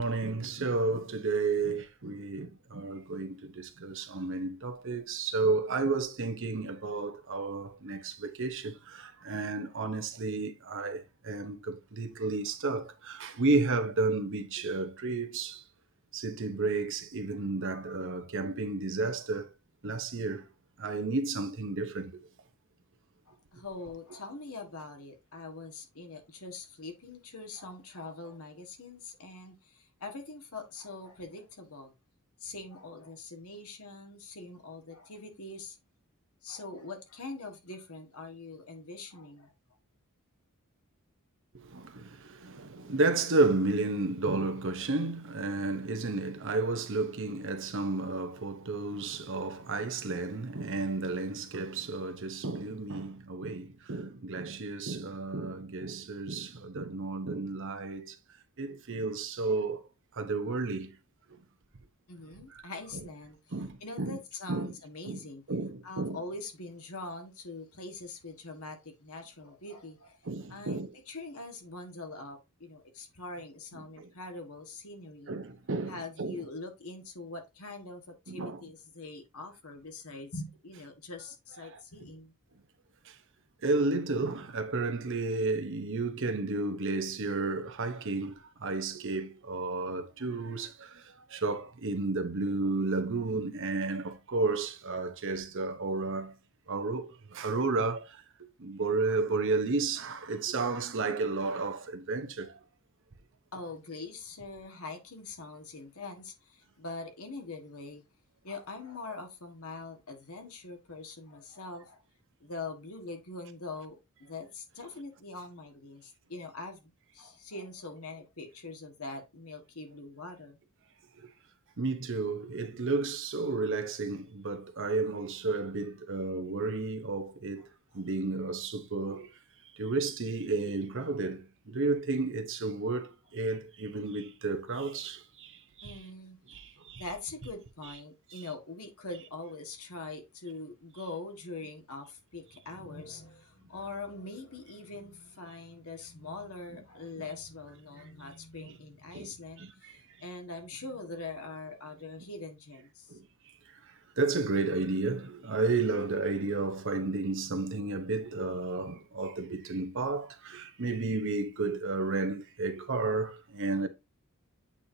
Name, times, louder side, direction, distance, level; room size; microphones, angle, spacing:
voice 1, 0.0-15.6 16.1-19.5 19.8-20.5 20.8-22.2 41.5-58.2 58.6-59.8 60.1-60.9 62.5-62.6 62.9-63.0 63.5-64.2 64.5-64.7 65.0-65.2 65.5-66.2 70.2-70.9 74.0-74.1 75.3-76.5 78.3-78.6 81.6-81.8 83.0-83.1 83.6-96.3 96.7-98.2 98.6-102.6 121.8-127.6 127.9-129.3 129.7-136.0 136.5-137.0 138.3-138.4 149.1-149.3 149.6-149.9 153.1-153.2 154.2-163.9, right 3 dB, 60° right, 0.9 m, -32 dB
voice 2, 23.3-31.9 32.4-35.8 36.4-39.5 62.1-63.4 63.8-65.4 65.8-70.2 70.5-75.3 75.9-82.3 103.5-108.0 108.4-112.0 112.4-120.6 135.8-136.4 137.0-153.2 157.5-157.6, left 3 dB, 75° left, 1.7 m, -43 dB
8.3 x 4.3 x 2.8 m
head